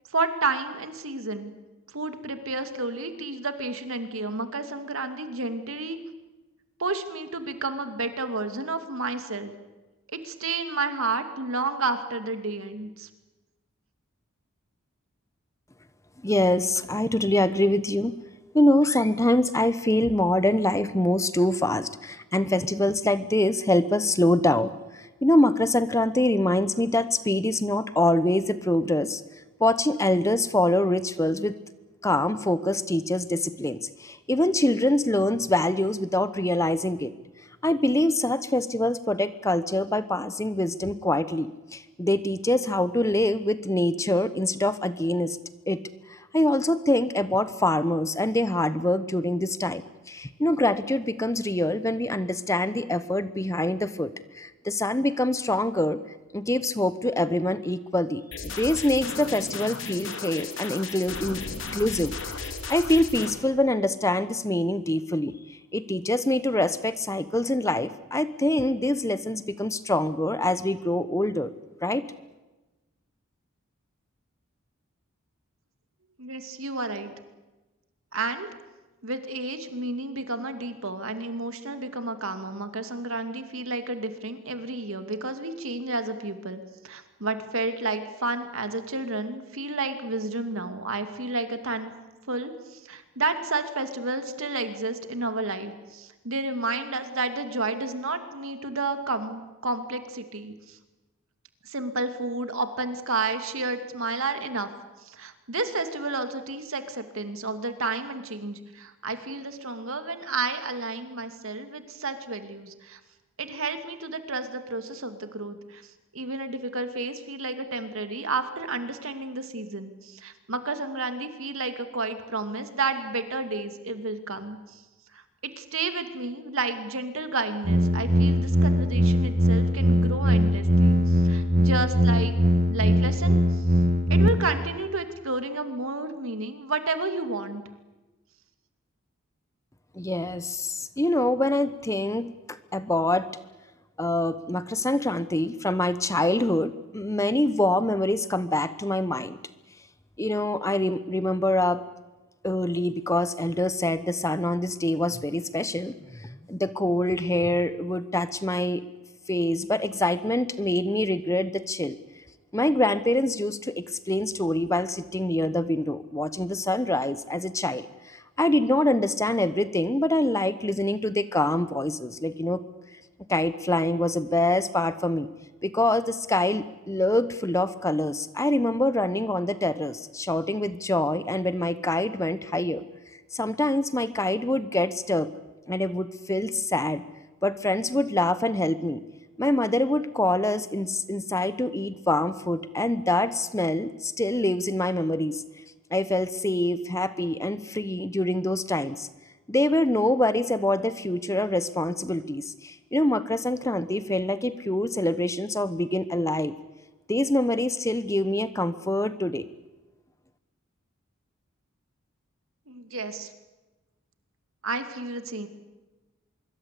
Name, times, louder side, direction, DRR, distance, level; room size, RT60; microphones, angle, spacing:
voice 1, 0.1-1.5 1.9-6.0 6.8-9.5 10.1-13.1 76.2-77.1 78.1-78.5 79.0-91.9 92.3-100.8 101.6-104.7 105.0-113.0 113.4-115.8 116.1-124.8 125.1-132.3 132.7-133.6 134.1-137.6 212.7-213.3 214.6-215.5, right 3 dB, 80° right, 9 dB, 2.6 m, -31 dB
voice 2, 16.2-18.1 18.5-29.2 29.6-31.5 32.0-37.1 37.6-45.4 45.7-45.8 46.1-56.0 56.3-61.4 61.7-71.5 71.8-72.1 139.9-143.3 144.0-149.4 150.2-151.8 152.4-158.8 159.3-162.0 162.5-172.6 172.9-173.0 173.3-175.3 175.6-182.8 183.3-185.3 185.7-187.0 187.4-189.0 189.4-195.4 195.9-199.1 199.5-206.5 207.1-209.4, left 1 dB, 15° left, 14 dB, 1.0 m, -25 dB
sound 1, 58.3-63.3, left 4 dB, 65° left, 3.0 m, -35 dB
sound 2, 127.6-134.3, equal, 40° right, 2.1 m, -21 dB
25.0 x 22.5 x 8.4 m, 1.1 s
head